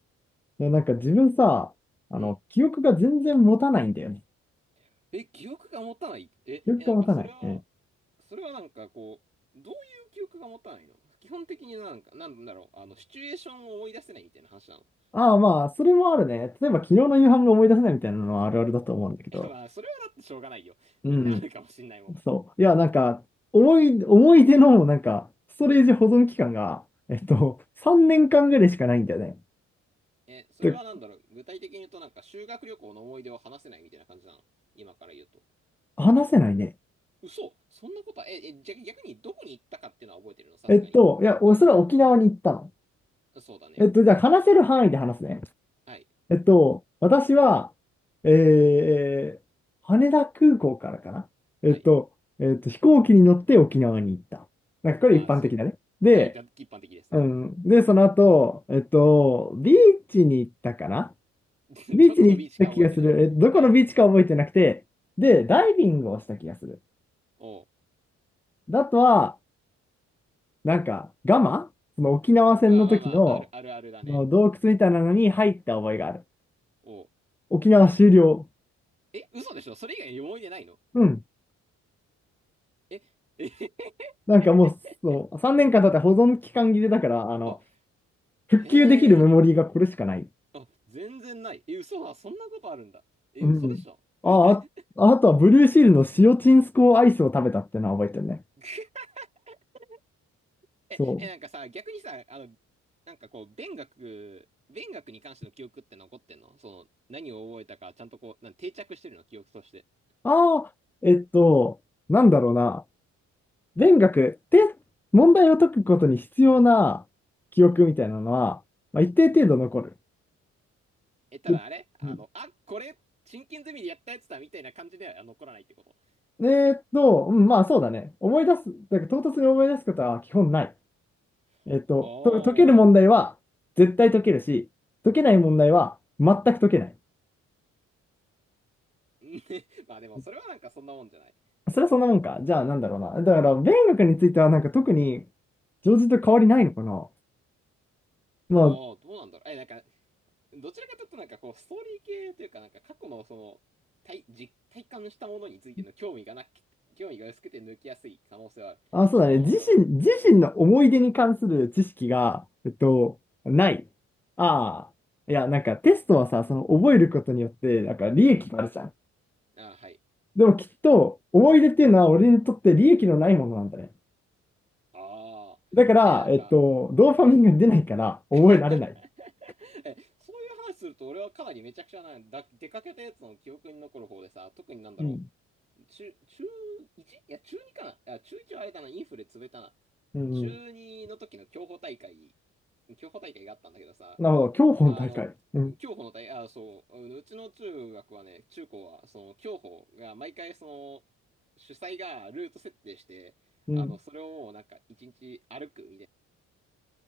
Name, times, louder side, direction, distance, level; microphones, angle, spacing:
voice 1, 0.6-1.7 2.1-4.2 6.7-7.6 15.1-19.5 21.0-21.4 22.3-23.2 23.5-25.3 25.6-26.8 27.1-29.3 30.6-30.7 36.0-36.7 40.7-42.7 43.8-45.4 46.3-47.7 48.2-49.4 49.9-51.2 51.6-52.0 52.4-54.4 54.8-55.7 56.0-56.3 57.1-61.1 61.9-64.8 65.2-66.8 68.7-69.4 70.6-71.7 72.0-73.4 74.1-76.2 77.5-78.4 80.9-81.2 84.3-84.7 85.0-87.5 88.5-90.3 93.4-93.8 94.2-94.6 95.0-98.4 101.0-101.2 110.2-110.7 111.0-111.8 112.1-112.8 113.8-114.7 115.1-117.0 117.5-118.6 118.9-119.9 121.5-121.6 126.4-130.7 131.7-133.3 133.8-134.6 135.0-135.9 136.2-136.9 141.7-145.2 145.8-147.1 148.5-148.8 158.9-163.1 163.5-163.8 164.4-164.9 165.3-168.9 170.4-173.9 175.7-178.9 185.0-185.2 190.1-190.5 194.2-195.3 195.5-195.7 203.7-203.9, left 2 dB, 5° left, 0.3 m, -19 dB
voice 2, 4.8-7.6 8.2-9.2 9.5-14.8 19.3-22.1 30.3-34.4 34.7-35.4 37.2-40.9 43.3-43.8 45.9-46.0 51.7-51.8 55.1-55.5 56.1-57.2 61.7-63.1 63.5-63.7 67.4-67.6 72.7-74.2 76.8-77.1 79.1-80.8 82.9-83.1 83.4-84.2 84.6-85.2 87.5-87.8 88.6-89.3 90.5-93.0 93.3-94.0 94.2-94.6 98.6-100.0 100.9-102.6 103.1-109.8 117.6-117.8 121.3-123.0 123.3-125.9 131.5-131.6 132.0-132.8 139.2-141.3 148.6-149.8 150.5-153.6 154.0-156.5 157.0-158.8 159.3-159.8 168.3-168.4 169.6-170.0 174.9-175.6 176.0-176.5 177.2-177.4 178.3-178.8 179.2-185.2 185.9-189.7 190.3-192.3 193.0-194.2 194.8-195.2 195.6-201.0 201.6-203.3 203.7-206.1, right 3 dB, 20° right, 4.6 m, -42 dB
cardioid pair, 90°, 30 cm